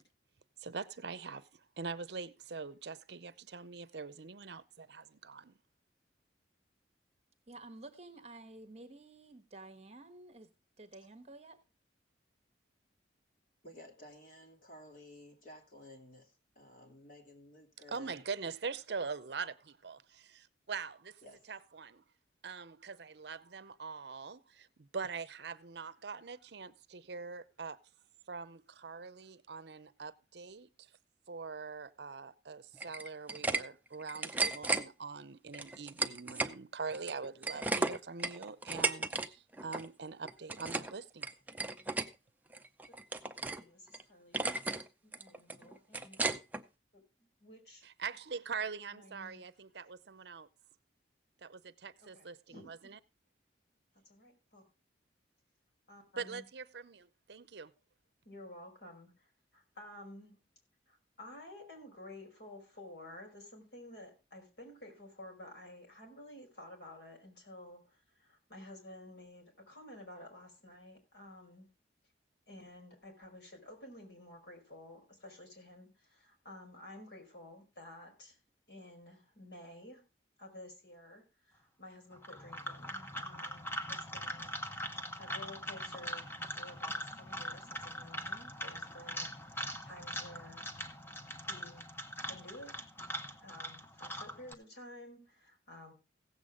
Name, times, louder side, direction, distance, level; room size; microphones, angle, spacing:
voice 1, 0.6-5.5 17.9-21.2 21.5-22.0 22.4-27.8 28.3-30.9 31.3-41.3 47.8-50.5 51.4-53.0 56.2-57.7, right 5 dB, 65° right, 0.7 m, -43 dB
voice 2, 7.5-10.5 10.8-11.6, right 2 dB, 35° right, 1.2 m, -51 dB
voice 3, 13.6-18.2 21.2-21.5, left 1 dB, 45° left, 3.1 m, -54 dB
sound 1, 32.8-33.6 33.9-34.8 35.5-36.5 36.9-39.3 39.5-39.9 40.2-40.9 41.2-42.1 42.5-43.6 43.9-44.0 44.3-44.8 45.1-46.6, right 3 dB, 10° right, 0.6 m, -34 dB
voice 4, 43.5-44.4 45.0-46.2 46.9-47.8 48.9-49.4 52.0-52.9 54.0-54.6 55.9-56.4 58.2-60.4 60.9-71.7 72.5-78.4 78.7-80.0 80.4-84.5 84.9-90.7 91.4-91.9 92.3-92.8 93.4-95.9, left 1 dB, 65° left, 4.8 m, -52 dB
sound 2, 82.2-94.5, equal, 10° left, 1.0 m, -42 dB
16.0 x 8.2 x 3.7 m
head